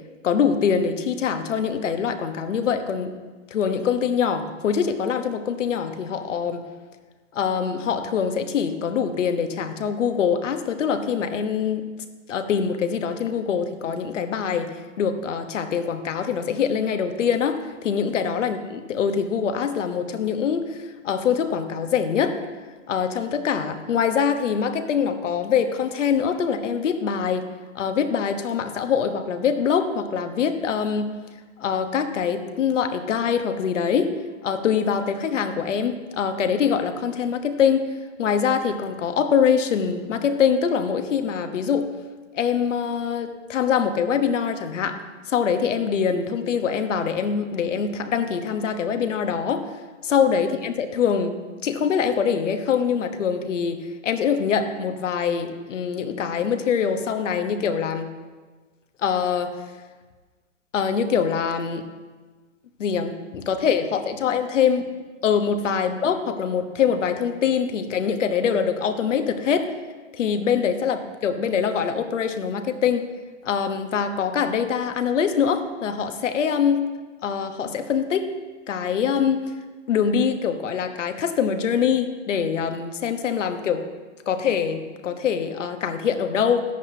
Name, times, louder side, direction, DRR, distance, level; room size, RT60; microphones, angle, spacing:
voice 1, 0.2-3.1 3.5-6.6 7.3-11.8 12.3-22.4 22.9-27.5 27.7-31.1 31.6-34.1 34.4-37.9 38.2-41.9 42.3-45.0 45.3-49.7 50.0-51.3 51.6-58.1 59.0-59.6 60.7-61.8 62.8-64.8 65.2-69.7 70.2-73.1 73.4-76.8 77.2-78.3 78.7-79.4 79.9-83.8 84.3-86.6, left 7 dB, 70° left, 8 dB, 1.2 m, -24 dB
14.0 x 9.9 x 2.8 m, 1.3 s
hypercardioid pair, 125°, 39 cm